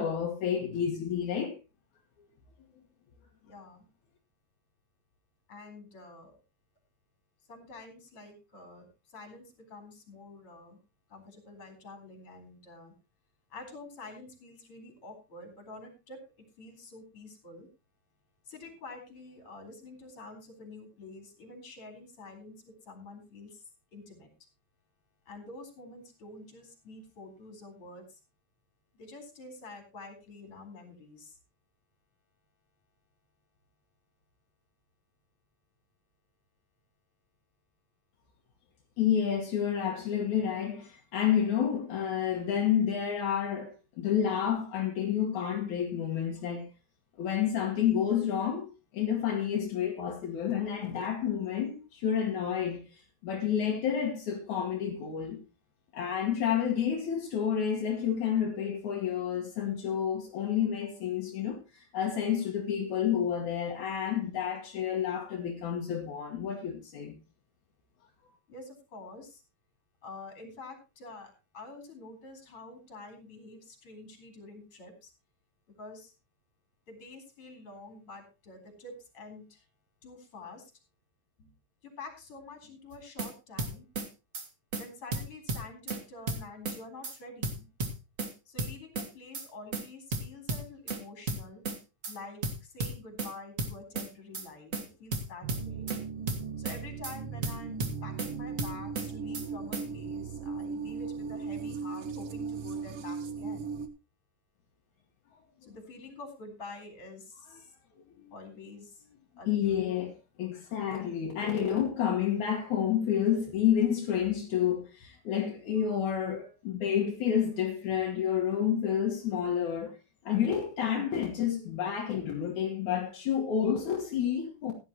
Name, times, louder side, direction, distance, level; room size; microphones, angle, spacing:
voice 1, 0.0-1.6 39.0-46.7 47.2-55.4 55.9-67.1 108.2-108.3 109.5-110.1 110.4-119.9 120.2-124.7, left 9 dB, 75° left, 2.9 m, -30 dB
voice 2, 3.4-3.9 5.5-6.4 7.5-10.8 11.1-12.9 13.5-16.3 16.6-17.7 18.5-24.3 25.3-28.2 28.9-31.4 68.5-69.4 70.0-75.1 75.8-76.1 76.9-79.7 80.0-80.7 81.4-81.5 81.8-83.9 84.7-87.7 88.5-91.6 92.1-94.7 95.0-96.0 96.6-103.7 105.6-107.7 108.3-109.1 109.4-110.1, left 3 dB, 45° left, 4.5 m, -48 dB
sound 1, 82.9-83.3 83.6-84.1 84.3-84.5 84.7-84.8 85.1-86.0 86.3-86.8 87.0-87.2 87.4-88.3 88.6-89.1 89.3-89.5 89.7-89.8 90.1-91.0 91.3-91.8 92.0-92.2 92.4-93.3 93.6-94.1 94.3-94.5 94.7-94.8 95.1-96.0 96.3-96.8 97.0-97.2 97.4-98.3 98.6-99.1 99.3-99.5 99.7-99.8, right 2 dB, 30° right, 1.7 m, -33 dB
sound 2, 95.4-103.9, right 5 dB, 60° right, 1.9 m, -38 dB
16.0 x 11.0 x 2.9 m
omnidirectional pair, 3.4 m